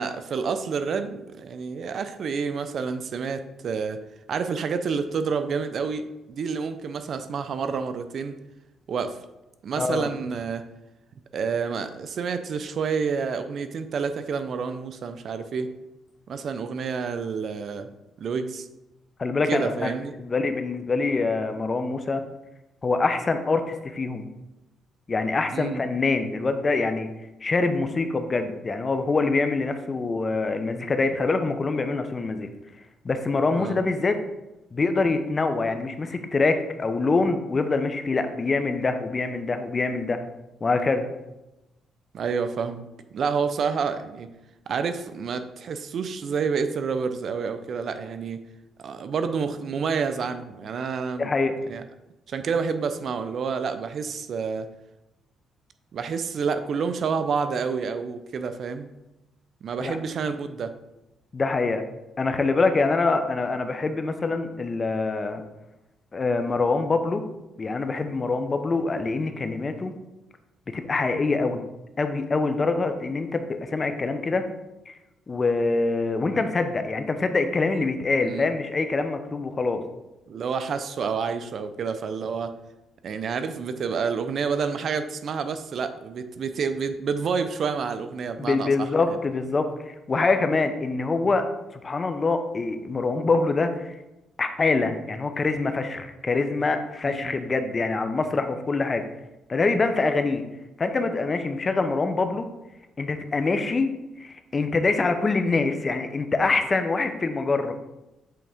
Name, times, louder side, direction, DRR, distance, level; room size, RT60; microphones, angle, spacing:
voice 1, 0.0-4.0 4.3-8.4 8.9-9.2 9.6-10.6 11.3-15.7 16.3-17.9 18.2-18.7 19.5-20.1 25.5-25.8 33.6-33.8 42.1-42.9 43.1-44.3 44.7-48.4 48.8-51.3 51.7-51.8 52.3-54.7 55.9-58.9 59.6-60.7 78.2-78.5 80.3-82.5 83.0-88.9 97.1-97.4, right 5 dB, 60° right, 10 dB, 0.4 m, -29 dB
voice 2, 9.8-10.1 19.2-22.2 22.8-24.3 25.1-27.1 27.4-32.5 33.0-34.2 34.7-40.2 40.6-41.1 51.2-51.6 59.8-60.0 61.3-61.8 62.2-65.4 66.1-67.3 67.6-69.9 70.7-71.6 72.0-74.4 74.9-75.0 75.3-79.8 88.4-91.5 91.8-93.9 94.4-99.1 99.5-100.4 100.8-102.5 103.0-103.9 104.2-107.7, left 3 dB, 35° left, 8 dB, 0.6 m, -25 dB
7.7 x 3.5 x 3.4 m, 0.96 s
cardioid pair, 90°, 0 cm